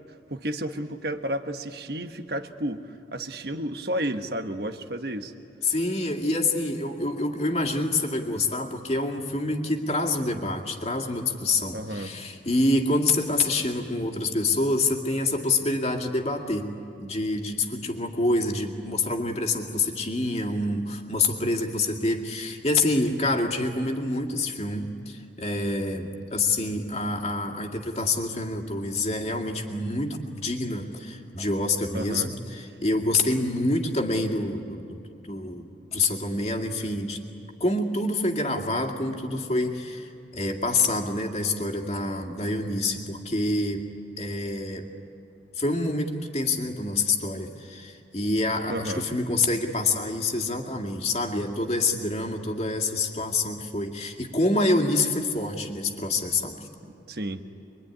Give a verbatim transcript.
porque esse é um filme que eu quero parar pra assistir e ficar, tipo, assistindo só ele, sabe? Eu gosto de fazer isso. Sim, e assim, eu, eu, eu imagino que você vai gostar, porque é um filme que traz um debate, traz uma discussão. Uhum. E quando você está assistindo com outras pessoas, você tem essa possibilidade de debater, de, de discutir alguma coisa, de mostrar alguma impressão que você tinha, um, uma surpresa que você teve. E assim, cara, eu te recomendo muito esse filme. É, assim, a, a, a interpretação do Fernando Torres é realmente muito digna de Oscar mesmo. Uhum. Eu gostei muito também do do Selton Mello, enfim, de como tudo foi gravado, como tudo foi é, passado, né, da história da, da Eunice, porque é, foi um momento muito tenso, né, da nossa história, e a, a, acho que o filme consegue passar isso exatamente, sabe, é todo esse drama, toda essa situação que foi, e como a Eunice foi forte nesse processo, sabe? Sim.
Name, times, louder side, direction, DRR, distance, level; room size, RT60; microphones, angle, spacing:
voice 1, 0.3-5.3 11.7-12.2 31.9-32.3 48.7-49.0 57.1-57.4, right 1 dB, 55° right, 8 dB, 1.3 m, -32 dB
voice 2, 5.6-16.7 17.0-37.2 37.6-43.8 44.2-44.9 45.6-56.7, left 2 dB, 35° left, 2 dB, 2.3 m, -27 dB
25.0 x 23.0 x 9.9 m, 2.6 s
head